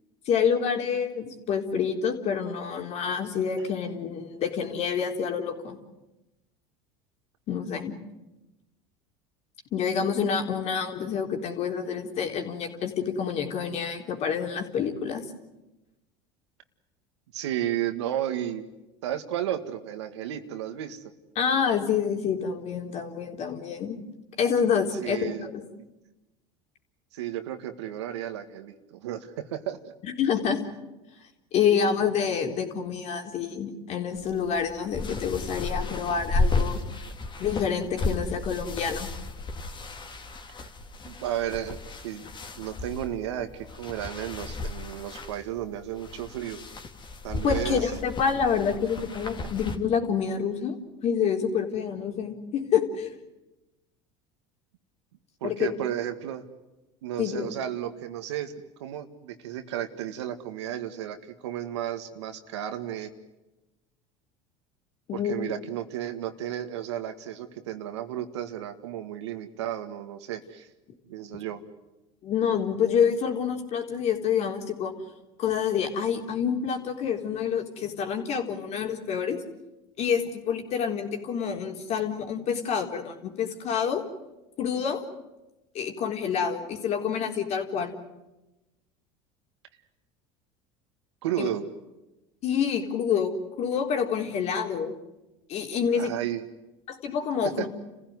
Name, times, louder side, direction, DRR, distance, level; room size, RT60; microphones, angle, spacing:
voice 1, 0.3-5.8 7.5-7.9 9.7-15.2 21.4-24.0 24.4-25.6 30.0-30.6 31.5-36.8 37.4-39.1 47.4-50.8 51.0-53.2 55.4-55.7 57.2-57.5 65.1-65.4 72.2-74.9 75.4-79.4 80.0-84.0 84.6-85.0 85.7-87.9 91.4-91.5 92.4-93.3 93.6-94.9 95.5-96.1 96.9-97.7, left 7 dB, 50° left, 3 dB, 3.9 m, -27 dB
voice 2, 17.3-18.6 19.0-21.0 25.0-25.5 27.1-29.9 40.6-40.7 41.1-41.8 42.0-42.2 42.6-46.6 47.2-47.9 55.4-56.4 57.0-58.5 58.8-63.1 65.1-70.7 71.1-71.6 91.2-91.6 95.9-96.4 97.6-97.7, right 11 dB, 85° right, 8 dB, 1.9 m, -33 dB
clothes rustle, 34.2-49.8, left 3 dB, 35° left, 2.9 m, -34 dB
29.5 x 15.5 x 9.7 m, 1.0 s
hypercardioid pair, 90°, 14 cm